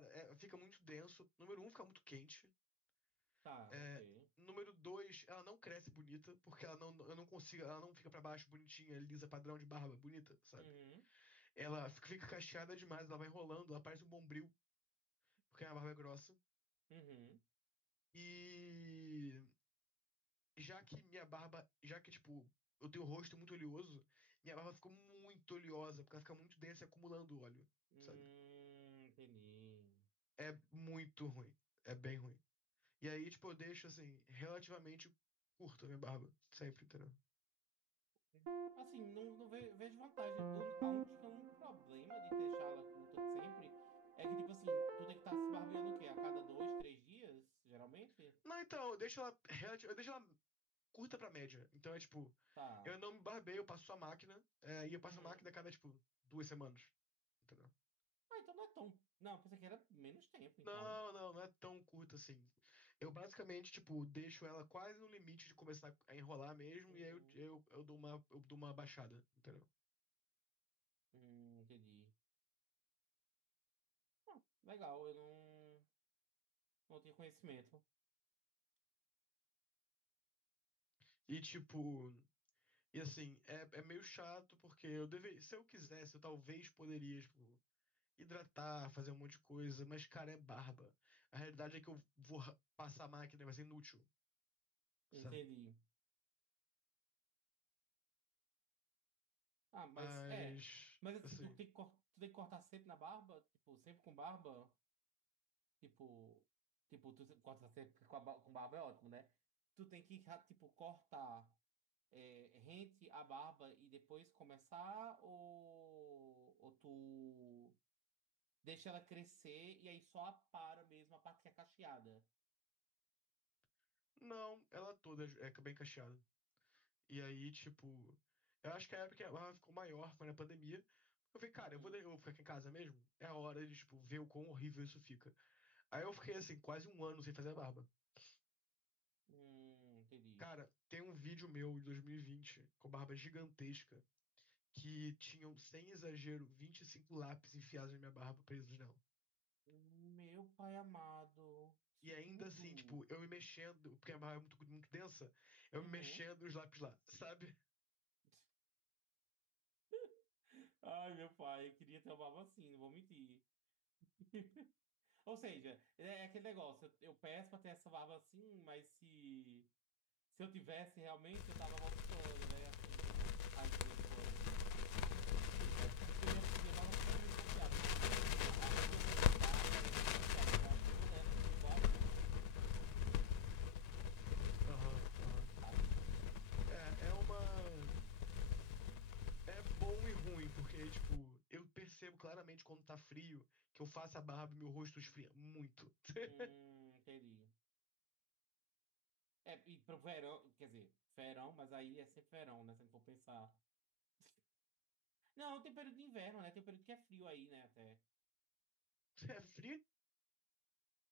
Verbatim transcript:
é, fica muito denso. Número um, fica muito quente. Tá, É, ok. número dois, ela não cresce bonita, porque ela não, eu não consigo, ela não fica pra baixo bonitinha, lisa, padrão de barba, bonita, sabe? Uhum. Ela fica, fica cacheada demais, ela vai enrolando, ela parece um bombril, porque a barba é grossa. Uhum. E já que minha barba, já que, tipo, eu tenho o rosto muito oleoso, minha barba ficou muito oleosa, porque ela fica muito densa e acumulando óleo, sabe? Hum, entendi. É muito ruim. É bem ruim. E aí, tipo, eu deixo, assim, relativamente curta a minha barba. Sempre, entendeu? Assim, não, não ve- vejo vantagem. O, a única, o único problema de deixar ela curta sempre é que, tipo assim, tu tem que estar se barbeando o quê? A cada dois, três dias, geralmente? Não, então, eu deixo ela, relati- eu deixo ela curta pra média. Então é, tipo, eu Tá. não me barbeio, eu passo só a máquina, é, e eu passo a máquina a Uhum. cada, tipo, duas semanas. Entendeu? Ah, então não é tão. Não, pensei que era menos tempo, então. Não, não, não é tão curta assim. Eu basicamente, tipo, deixo ela quase no limite de começar a enrolar mesmo, e aí eu, Uhum. eu, eu dou uma, eu dou uma baixada, entendeu? Hum, entendi. Ah, legal, eu não, não tinha conhecimento. E, tipo, e assim, é, é meio chato, porque eu deve, se eu quisesse, eu talvez poderia, tipo, hidratar, fazer um monte de coisa, mas, cara, é barba. A realidade é que eu vou ra- passar a máquina, vai ser inútil, sabe? Entendi. Ah, mas é. Mas, Mas assim, tu assim, tem que, cor- tu tem que cortar sempre na barba? Tipo, sempre com barba? Tipo, tipo, tu corta sempre com, a ba- com barba é ótimo, né? Tu tem que, ra- tipo, cortar é, rente a barba e depois começar, ou, ou tu deixa ela crescer e aí só apara mesmo a parte que é cacheada? não, ela toda é é bem cacheada. E aí, tipo, eu acho que a época que a barba ficou maior foi na pandemia. Eu falei, cara, eu vou, de- eu Uhum. vou ficar aqui em casa mesmo? É a hora de, tipo, ver o quão horrível isso fica. Aí eu fiquei, assim, quase um ano sem fazer a barba. Hum, entendi. Cara, tem um vídeo meu de dois mil e vinte com barba gigantesca que tinham, sem exagero, vinte e cinco lápis enfiados na minha barba, presos nela. Meu pai amado, E isso ainda assim, tipo, tudo. eu me mexendo, porque a barba é muito, muito densa, eu me Uhum. mexendo os lápis lá, sabe? Ai, meu pai, eu queria ter uma barba assim, não vou mentir. Ou seja, é é aquele negócio, eu, eu peço pra ter essa barba assim, mas se, se eu tivesse realmente, eu tava amaldiçoando, né? Assim, as minhas coisas. É porque minha, minha barba sempre é muito confiável. A, a minha própria barba ela é muito confiável. Eu acho que toda ela fica igual a minha, Aham, aham. sabe? É, é uma. É bom e ruim, porque, tipo, eu percebo claramente quando tá frio que eu faço a barba e meu rosto esfria muito. Hum, entendi. É, e pro verão, quer dizer, verão, mas aí é sempre verão, né? Se a gente for pensar. Não, tem período de inverno, né? Tem período que é frio aí, né? Até. É frio?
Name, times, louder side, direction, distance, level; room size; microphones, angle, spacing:
voice 1, 0.0-2.5 3.7-4.0 4.4-10.7 11.0-14.5 15.5-16.4 18.1-19.5 20.6-22.5 22.8-27.7 28.0-28.2 30.4-31.5 31.8-32.4 33.0-35.1 35.6-37.2 48.4-50.4 50.9-52.6 52.8-56.0 56.3-56.9 57.5-57.7 60.6-69.6 81.0-82.2 82.7-87.6 88.2-92.5 92.8-94.0 95.1-95.4 100.0-101.0 101.2-101.5 124.2-126.2 126.7-128.2 128.6-137.9 138.1-138.4 140.4-144.0 144.4-148.9 152.0-157.6 175.8-176.0 184.6-185.5 186.7-188.0 189.5-196.5 209.2-209.8, left 2 dB, 5° left, 0.7 m, -54 dB
voice 2, 3.4-4.3 10.6-11.1 16.9-17.4 27.9-30.0 38.3-38.5 38.8-43.7 44.2-48.4 52.6-52.9 55.1-55.4 58.3-61.0 66.9-67.4 71.1-72.1 74.3-75.8 76.9-77.8 95.1-95.8 99.7-100.6 101.0-104.7 105.8-106.4 106.9-109.3 109.8-111.5 112.1-117.8 118.6-122.2 131.5-132.0 139.3-140.4 149.7-153.0 155.8-156.2 158.3-158.5 159.9-163.4 164.3-164.7 165.1-169.7 170.4-174.5 175.6-175.8 176.2-182.2 185.6-185.9 187.2-187.3 196.2-197.5 199.5-200.9 201.2-203.6 204.2-204.3 205.4-208.0, right 8 dB, 40° right, 0.4 m, -56 dB
sound 1, 38.5-39.7 40.2-46.8, right 6 dB, 70° right, 0.8 m, -47 dB
Crackle, 171.3-191.2, left 7 dB, 60° left, 0.4 m, -41 dB
3.4 x 2.1 x 3.1 m
supercardioid pair, 135°, 19 cm